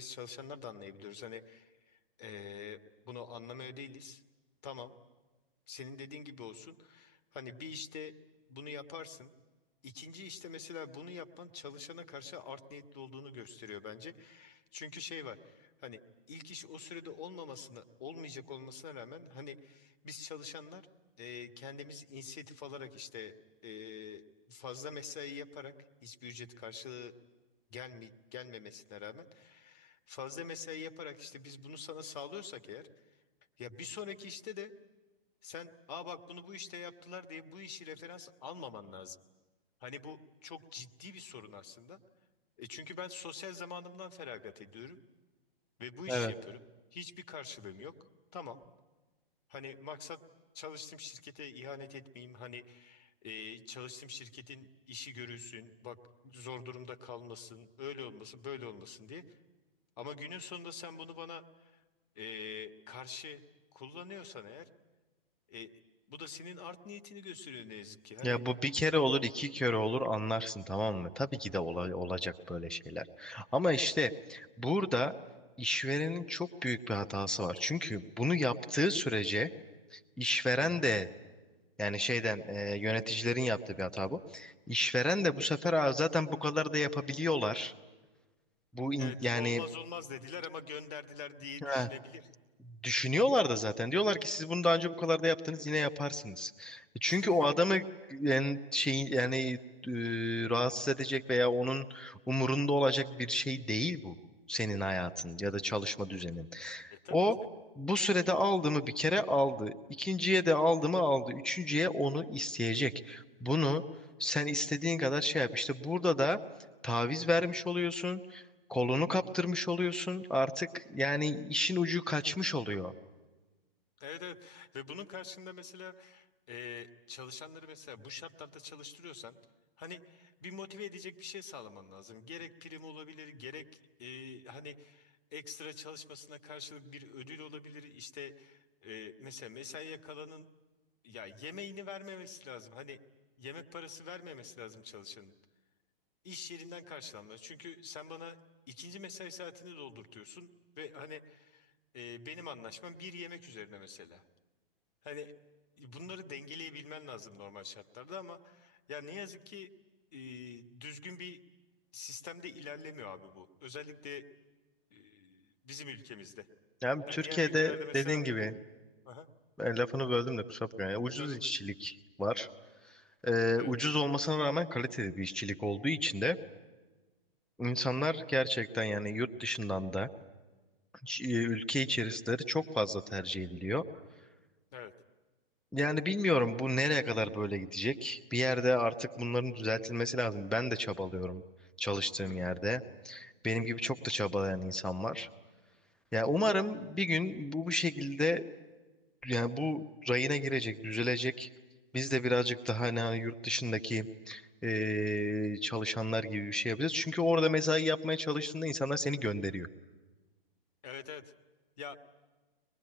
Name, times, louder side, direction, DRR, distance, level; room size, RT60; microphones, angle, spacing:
voice 1, 0.0-4.2 4.6-5.0 5.7-8.1 8.5-9.3 9.8-16.0 16.3-20.8 21.2-23.4 23.6-25.7 26.0-27.1 27.7-32.9 33.6-34.7 35.4-39.2 39.8-42.0 42.6-45.0 45.8-46.6 46.9-47.9 48.3-48.6 49.5-50.2 50.5-56.0 56.2-59.4 60.0-61.8 62.1-63.4 63.7-64.7 65.5-65.8 66.1-68.4 80.6-80.9 89.0-92.3 97.1-97.5 106.9-107.5 124.0-129.4 129.8-133.7 134.0-140.5 141.0-143.0 143.4-145.3 146.2-148.4 148.7-150.5 150.8-154.2 155.0-155.3 155.8-159.7 160.1-161.4 161.9-164.2 164.9-166.5 167.1-168.2 169.0-169.3 171.2-171.5 173.6-173.7 184.7-184.9 192.2-192.5 210.8-211.3 211.8-212.0, left 6 dB, 45° left, 11 dB, 1.5 m, -45 dB
voice 2, 68.2-75.2 75.6-79.5 79.9-81.1 81.8-87.7 88.7-89.6 91.6-91.9 92.7-97.8 98.1-104.2 104.5-107.4 107.8-113.8 114.2-116.4 116.8-118.4 118.7-122.9 166.8-168.5 169.6-172.5 173.2-176.4 177.6-180.1 181.0-183.8 185.7-191.4 191.8-195.3 196.1-198.4 199.2-201.5 201.9-209.7, left 1 dB, 5° left, 9 dB, 0.8 m, -31 dB
24.0 x 21.0 x 9.9 m, 1.2 s
figure-of-eight pair, 120°, 29 cm